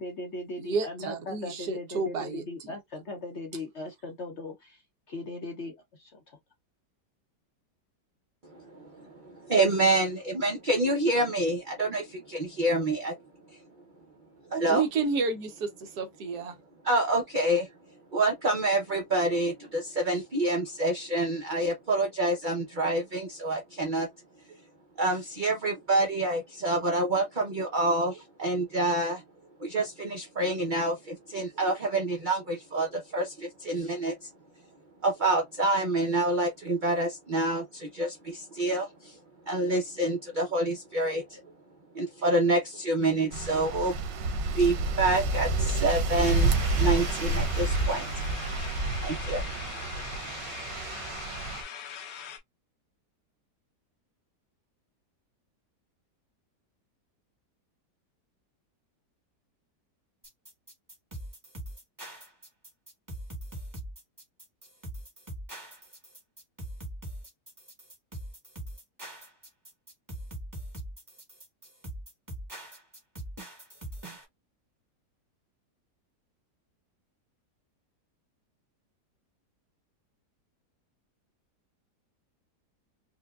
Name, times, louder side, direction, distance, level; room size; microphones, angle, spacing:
voice 1, 0.0-4.8 5.1-6.4, left 2 dB, 55° left, 0.8 m, -39 dB
voice 2, 0.6-2.7 14.7-16.5, right 4 dB, 70° right, 1.4 m, -31 dB
voice 3, 8.6-13.2 13.5-13.6 14.5-14.8 16.8-17.7 18.1-24.1 25.0-29.2 29.6-34.3 35.0-39.2 39.5-41.4 41.9-44.0 44.5-48.1 49.0-49.6, right 2 dB, 50° right, 0.5 m, -27 dB
sound 1, 43.3-51.6, right 2 dB, 90° right, 1.5 m, -29 dB
sound 2, 46.2-52.4, left 8 dB, 85° left, 1.5 m, -42 dB
sound 3, 60.2-74.2, right 1 dB, 15° right, 1.1 m, -42 dB
4.9 x 2.2 x 2.3 m
omnidirectional pair, 1.8 m